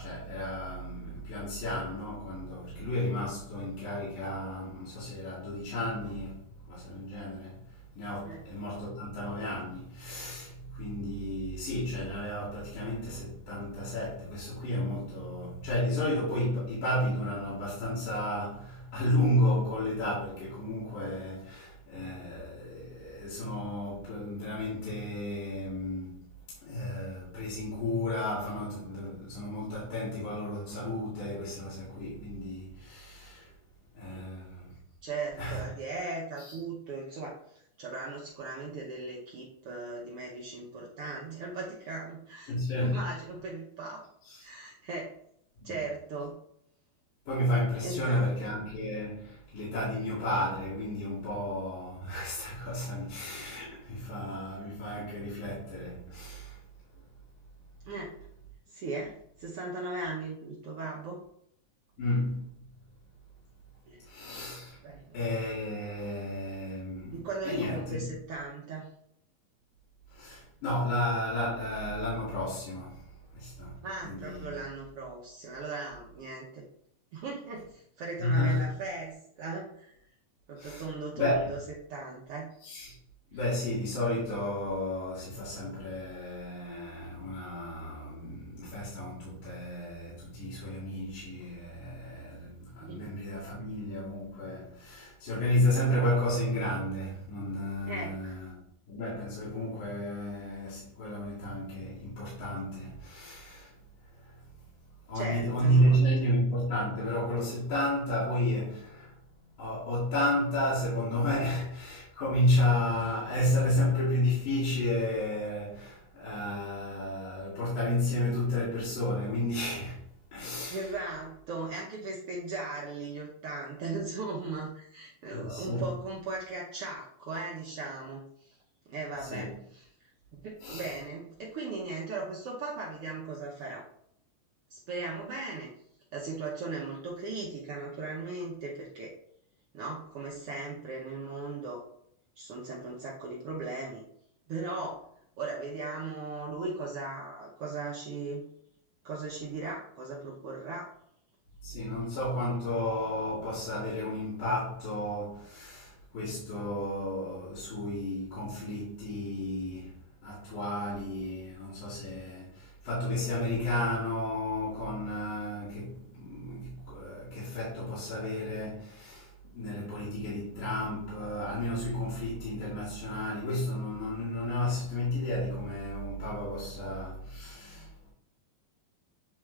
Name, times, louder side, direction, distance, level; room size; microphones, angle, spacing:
voice 1, 0.0-26.2 26.6-33.5 33.9-34.7 35.4-35.6 36.4-36.6 42.5-43.0 44.2-44.4 45.6-45.7 47.3-56.6 62.0-62.4 64.0-64.8 65.1-68.1 70.1-74.5 78.2-78.7 80.6-80.8 81.1-81.5 82.6-83.0 83.3-98.6 98.9-103.7 104.2-104.4 105.1-109.2 109.6-120.0 120.3-120.9 125.3-125.9 129.2-129.6 130.6-131.0 151.6-159.9 160.2-178.1, left 1 dB, 65° left, 3.6 m, -32 dB
voice 2, 35.0-42.5 42.8-44.0 44.4-45.1 45.6-46.4 47.8-48.3 57.8-58.1 58.7-59.1 59.4-61.2 63.9-64.0 64.8-65.2 67.1-68.9 73.8-76.6 77.1-80.0 80.5-81.6 81.9-82.5 92.8-93.1 97.9-98.4 105.1-106.0 111.4-111.5 120.7-128.6 128.9-129.8 130.4-133.8 134.7-135.7 136.1-139.1 139.7-141.8 142.4-144.0 144.5-145.1 145.4-148.4 149.0-150.9 177.7-178.1, right 3 dB, 80° right, 1.2 m, -38 dB
9.0 x 3.6 x 3.3 m
omnidirectional pair, 3.9 m